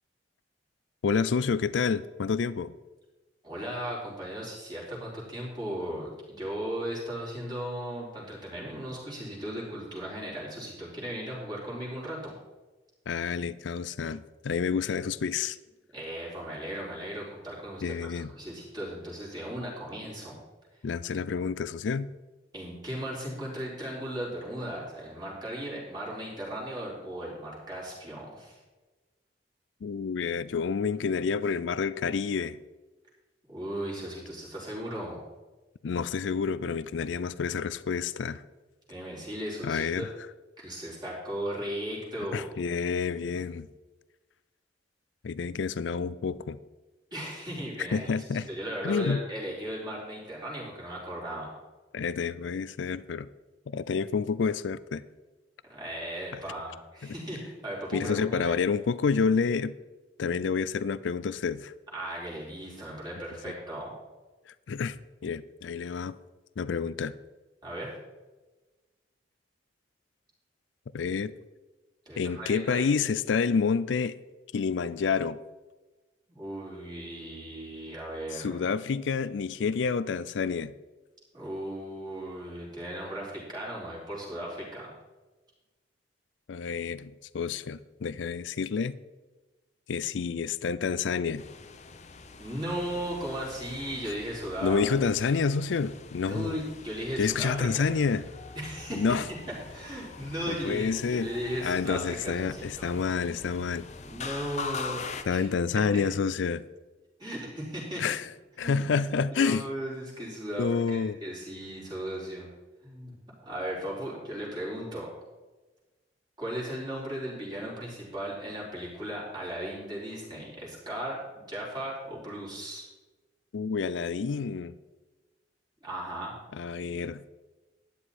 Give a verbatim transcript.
Hola socio, ¿qué tal? ¿Cuánto tiempo? Hola compañeros, sí es cierto, ¿cuánto tiempo? Yo he estado haciendo para entretenerme unos cuisecitos de cultura general. Susito, ¿quiere venir a jugar conmigo un rato? Dale, causa. A mí me gustan esos quiz. Eh, pues me alegro, me alegro contar con usted Bien, bien, para esos bien. cuisecitos. Entonces de una comienzo. Lance la pregunta, socio. ¿En qué mar se encuentra el Triángulo de las Bermudas? ¿En el mar Caribe, el mar Mediterráneo o el mar Caspio? Uy, eh, yo me inclinaría por el mar del Caribe. Uy, Susito, ¿usted está seguro? No estoy seguro, pero me inclinaría más por esa respuesta. Déjeme decirle, A Susito, ver. que usted está correcto. Bien, bien. Ahí tiene que me sonaba un poco. Bien, Susito, yo la verdad hubiera elegido el mar Mediterráneo porque no me acordaba. Eh, también puede ser, pero eh, también fue un poco de suerte. Epa. A ver, Mire, proponga, socio, para proponga. variar un poco, yo le también le voy a hacer una pregunta a usted. Hágale, listo, me parece perfecto. Mire, ahí le va la pregunta. A ver, A ver, te está ¿en qué fallando. país está el monte Kilimanjaro? Uy, a ver. ¿Sudáfrica, Nigeria o Tanzania? Uy, tiene nombre africano, me voy por Sudáfrica. A ver, socio, déjame decirle que sí, está en Tanzania. No, ¿cómo así? Yo dije ¿No me dijo Sudáfrica. Tanzania, socio? No, No, yo le dije yo escuchaba Sudáfrica. Tanzania. No, No, no yo puede le, yo le ser. dije Ah, entonces Sudáfrica, está, está Susito. mal, está mal. No. Estaba en Tanzania, socio. No, es que Sudáfrica es No. que sí, socio. A ver, papu, yo le pregunto, ¿cuál es el nombre del villano principal en la película Aladdin de Disney? ¿Scar, Jafar o Bruce? Uy, Aladín. Ajá. A ver.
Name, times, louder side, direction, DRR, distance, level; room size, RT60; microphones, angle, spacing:
voice 1, 1.0-2.7 13.1-15.6 17.8-18.3 20.8-22.1 29.8-32.6 35.8-38.4 39.6-40.1 42.3-43.7 45.2-46.6 47.9-48.5 48.8-49.2 51.9-53.3 53.7-55.0 57.0-57.1 57.9-59.7 60.2-61.7 64.5-66.2 66.6-67.1 70.9-71.3 72.2-74.1 74.5-75.4 78.3-80.7 86.5-88.9 89.9-91.5 94.6-96.6 97.2-98.2 98.9-99.2 100.5-101.3 101.6-103.9 105.3-106.6 108.0-108.3 108.6-109.7 110.6-111.2 123.5-124.7 126.5-127.2, left 5 dB, 75° left, 16 dB, 0.4 m, -29 dB
voice 2, 3.4-12.3 15.9-20.4 22.5-28.6 33.5-35.2 38.9-40.1 40.6-42.5 47.1-51.5 55.7-58.6 61.9-63.9 67.6-67.9 72.1-72.9 76.3-78.6 81.3-84.9 92.4-94.8 96.2-97.9 98.5-99.2 99.7-102.9 104.0-105.4 105.9-106.0 107.2-108.0 108.6-108.9 109.2-112.5 112.8-113.2 113.4-115.1 116.4-122.9 125.8-126.4, right 1 dB, 25° right, -5 dB, 4.0 m, -37 dB
sound 1, 91.4-105.2, left 4 dB, 40° left, 0.7 m, -43 dB
12.5 x 10.0 x 4.2 m, 1.2 s
head